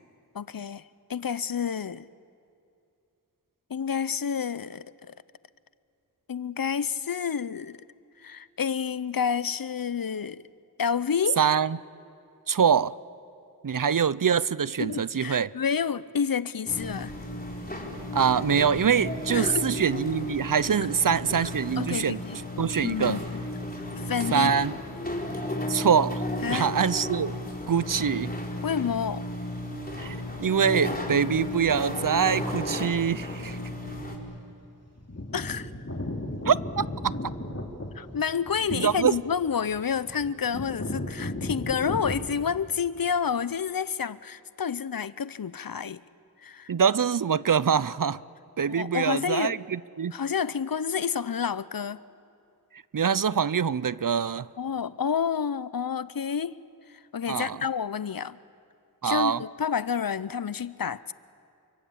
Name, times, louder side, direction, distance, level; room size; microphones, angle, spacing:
voice 1, 0.3-2.1 3.7-5.1 6.3-7.8 8.2-10.4 10.8-11.4 14.8-17.1 19.3-19.7 21.8-22.4 22.8-23.2 24.0-24.5 26.4-26.7 28.6-29.2 35.3-35.7 37.9-46.0 46.4-46.7 48.7-49.5 50.1-52.0 54.6-56.5 56.9-58.4 59.0-61.1, left 7 dB, 60° left, 0.6 m, -29 dB
voice 2, 11.4-11.8 12.5-12.9 13.6-15.5 18.1-22.2 22.6-23.2 24.3-24.8 25.7-26.2 26.5-27.4 27.7-28.3 30.0-33.6 36.5-37.1 38.7-39.1 46.7-48.2 48.6-50.1 52.9-54.5 57.3-57.6 59.0-59.4, right 7 dB, 55° right, 0.6 m, -24 dB
sound 1, 16.7-34.2, left 1 dB, 25° left, 4.0 m, -34 dB
sound 2, 31.6-32.0 33.1-33.2 33.9-34.2 34.5-34.6 34.9-42.3, left 1 dB, 40° left, 3.2 m, -35 dB
29.0 x 23.5 x 8.7 m
wide cardioid pair, 55°, 38 cm